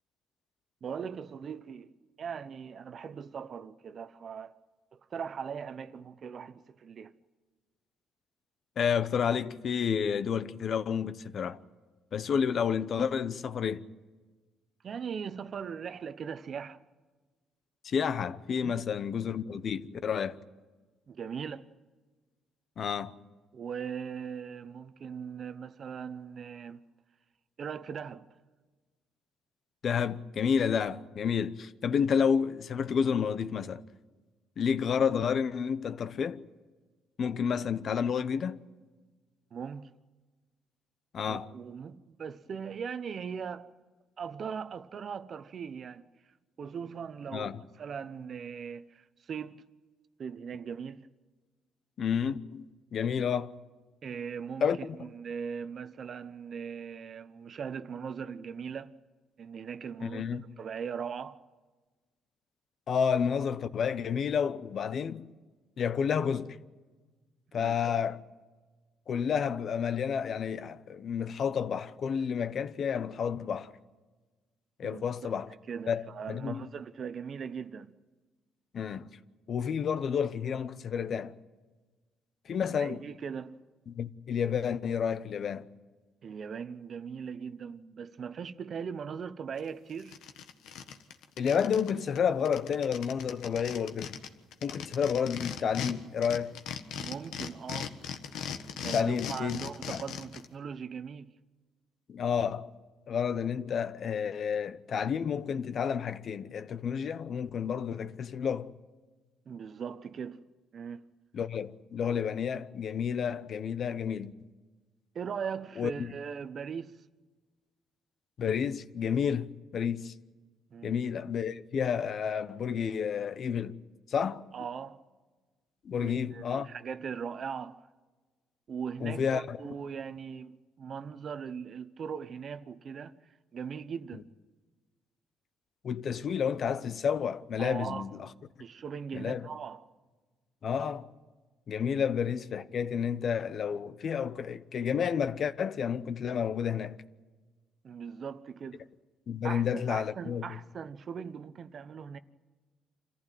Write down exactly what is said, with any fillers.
بقول لك يا صديقي، يعني أنا بحب السفر وكده، فاقترح عليا أماكن ممكن الواحد يسافر ليها. آه، اقترح عليك في دول كتير أوي ممكن تسافرها. بس قول لي بالأول، أنت غرض السفر إيه؟ يعني سفر رحلة كده سياحة. سياحة في مثلا جزر المالديف، إيه رأيك؟ جميلة. آه. وممكن مثلا إيه رأيك في دهب؟ دهب جميلة، دهب جميل. طب أنت لو سافرت جزر المالديف مثلا، ليك غرض غير إن أنت الترفيه؟ ممكن مثلا تتعلم لغة جديدة؟ ممكن. و... آه. وم... بس يعني هي أفضلها أكترها الترفيه يعني. خصوصا لو آه. مثلا صيد. صيد هناك جميل. امم جميل، آه. آه، طب أنت. ممكن آه، مثلا آه، مشاهدة مناظر جميلة. لأن هناك المناظر مم. الطبيعية روعة. آه، المناظر الطبيعية جميلة، وبعدين هي كلها جزر، بالظبط. كلها بيبقى مليانه يعني، متحوطه ببحر، كل مكان فيها متحوط ببحر، هي في وسط بالظبط بحر. ف... كده، فدي- فالمناظر بتبقى جميلة جدا. مم. وفي برضه دول كتيره ممكن تسافرها تاني. في زي مثلا إيه كده؟ اليابان، ايه رايك في اليابان؟ اليابان جميلة جدا، بس ما فيهاش بتهيألي مناظر طبيعية كتير. اليابان دي ممكن تسافرها بغرض تاني غير المنظر الطبيعي وكده. ممكن تسافرها بغرض التعليم، ايه رايك؟ ممكن اه. لأن تعليم هم ايه؟ عندهم تقدم تكنولوجي جميل. اه، غرض ان انت آه تعليم، ممكن تتعلم حاجتين، التكنولوجيا وممكن برضه تكتسب لغه. بالظبط كده. مم. لغه اللغه اليابانيه جميله جميله جميله. إيه رأيك في آه، باريس؟ وباريس جميلة، باريس مم. جميلة، ب- فيها آه، برج آه، ايفل، صح؟ اه، برج من ايفل، اه. الحاجات الرائعة. وهناك وفيها برضو يعني منظر ال- الطرق هناك وكده جميل جدا. والتسويق، لو انت عايز تتسوق ملابس اه، بالاخص. الشوبينج هناك ملابس، روعة. اه. جميلة باريس في حكاية ان انت لو فيها او ك- كجميع الماركات يعني ممكن تلاقيها موجودة هناك. بالظبط كده. البراندات احسن احسن العالمية. احسن شوبينج ممكن تعمله هناك.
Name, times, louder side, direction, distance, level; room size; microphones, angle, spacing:
voice 1, 0.8-1.9 2.2-4.6 4.9-7.1 14.8-16.8 18.6-18.9 21.1-21.7 23.5-26.8 27.6-28.3 39.5-39.9 41.3-43.7 44.2-46.1 46.6-49.6 50.2-51.1 54.0-54.7 55.0-58.9 59.4-61.4 67.5-68.0 74.8-75.3 75.7-77.9 82.8-83.6 86.2-90.2 97.0-98.0 98.8-101.3 109.5-110.4 110.7-111.0 115.1-117.0 120.7-121.0 124.5-125.0 125.9-127.8 128.7-133.1 133.5-134.3 137.6-138.1 138.6-139.8 147.8-148.8 149.4-152.2, right 6 dB, 50° right, 0.9 m, -39 dB
voice 2, 8.8-11.6 12.1-13.9 17.8-20.4 22.8-23.1 29.8-33.8 34.6-36.4 37.2-38.6 41.1-41.5 47.3-47.6 52.0-52.6 52.9-53.5 54.6-55.1 60.0-60.4 62.9-65.3 65.8-66.6 67.5-68.2 69.1-73.7 74.8-75.5 75.9-76.0 76.3-76.6 78.7-79.1 79.5-81.3 82.5-83.0 83.9-85.7 91.4-94.2 94.6-96.6 98.9-99.6 99.9-100.0 102.1-102.7 103.1-108.7 111.3-114.3 115.8-116.1 118.4-120.1 120.8-123.8 124.1-124.4 125.8-126.7 129.0-129.6 135.8-138.1 139.1-139.5 140.6-141.1 141.7-147.0 149.3-150.4, left 7 dB, 50° left, 0.9 m, -30 dB
sound 1, 89.6-89.7 90.0-91.9 92.1-92.2 92.4-95.9 96.2-100.4, left 8 dB, 80° left, 1.4 m, -38 dB
26.0 x 15.0 x 9.2 m
cardioid pair, 100°, 0 cm